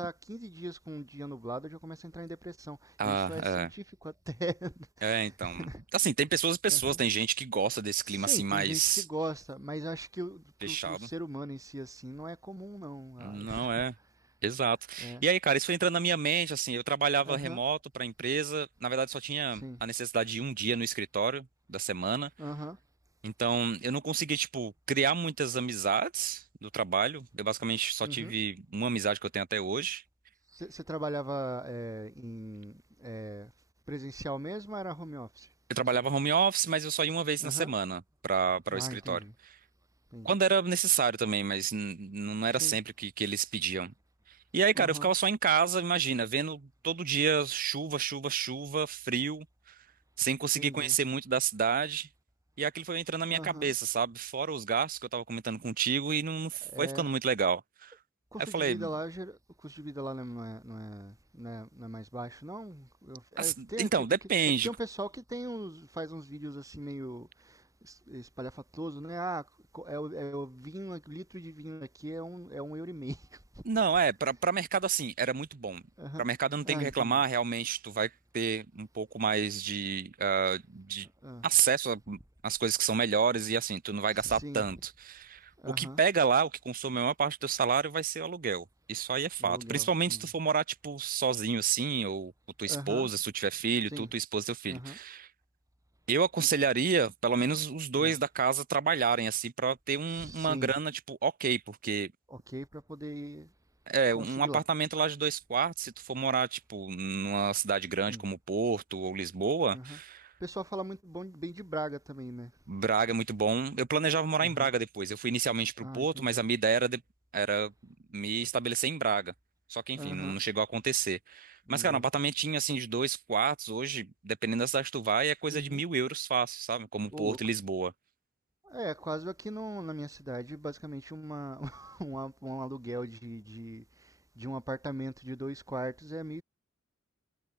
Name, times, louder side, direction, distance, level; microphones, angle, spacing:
voice 1, 0.0-5.8 6.7-7.0 8.1-13.7 15.0-15.2 17.3-17.6 19.5-19.8 22.4-22.8 28.0-28.3 30.5-33.5 33.9-35.5 37.4-37.7 38.7-39.3 40.1-40.3 42.5-42.8 44.8-45.1 50.5-51.0 53.3-53.7 56.6-57.1 58.3-63.9 64.6-69.5 69.7-73.6 76.0-76.3 76.6-77.2 81.2-81.5 84.2-84.6 85.6-86.0 89.4-90.2 92.6-93.1 93.9-94.1 94.7-95.0 98.0-98.1 100.1-100.7 102.3-103.5 104.2-104.6 108.1-108.2 109.7-110.0 110.4-112.5 114.4-114.7 115.8-116.4 119.9-120.4 121.7-122.0 125.5-125.8 127.1-127.4 128.6-136.4, right 1 dB, 15° right, 3.5 m, -40 dB
voice 2, 3.0-3.7 5.0-9.0 10.6-11.1 13.2-13.9 14.4-22.3 23.2-30.0 35.7-39.2 40.2-43.9 44.5-49.5 50.2-52.1 52.6-57.9 58.4-58.9 63.4-64.7 73.6-75.8 76.2-81.1 81.4-82.2 82.4-85.4 85.8-92.3 92.6-95.3 96.1-102.1 103.9-110.3 112.7-117.0 117.3-117.7 118.1-119.3 119.7-127.9, right 6 dB, 45° right, 0.7 m, -30 dB
head